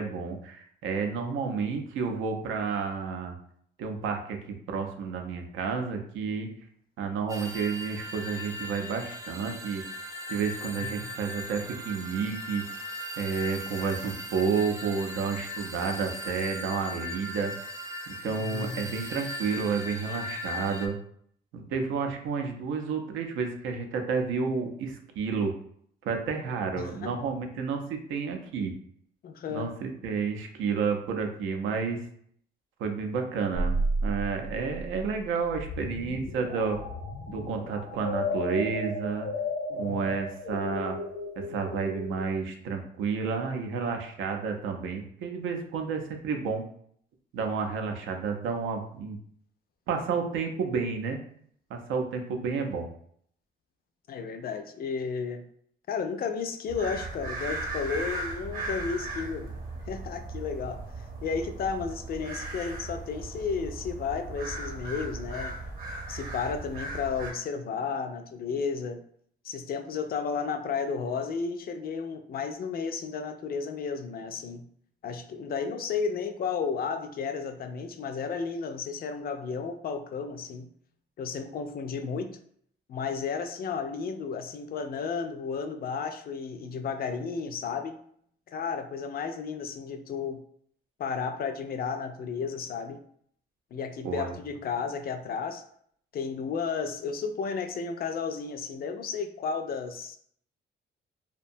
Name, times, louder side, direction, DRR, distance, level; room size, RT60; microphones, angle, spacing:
voice 1, 0.0-3.3 3.8-6.5 7.0-9.8 10.3-12.6 13.2-17.5 18.1-21.0 21.5-25.5 26.0-28.7 29.5-32.0 32.8-36.8 37.3-39.3 39.7-41.0 41.4-46.7 47.3-49.2 49.9-51.2 51.7-52.9 94.0-94.3, right 5 dB, 85° right, 4 dB, 0.5 m, -31 dB
sound 1, 7.3-20.9, left 1 dB, 15° right, 0.4 m, -38 dB
voice 2, 18.2-19.0 26.8-27.1 29.2-29.7 39.7-40.2 54.1-55.4 55.9-59.5 59.9-65.6 66.1-69.0 69.4-74.6 75.0-80.7 81.2-82.4 82.9-88.0 88.5-90.4 91.0-93.0 93.7-95.6 96.1-100.2, left 5 dB, 50° left, 7 dB, 0.4 m, -33 dB
sound 2, 33.5-42.2, equal, 80° left, 0.8 m, -33 dB
sound 3, 56.7-67.3, right 2 dB, 45° right, 0.8 m, -37 dB
2.6 x 2.2 x 2.6 m, 0.64 s
cardioid pair, 90°, 20 cm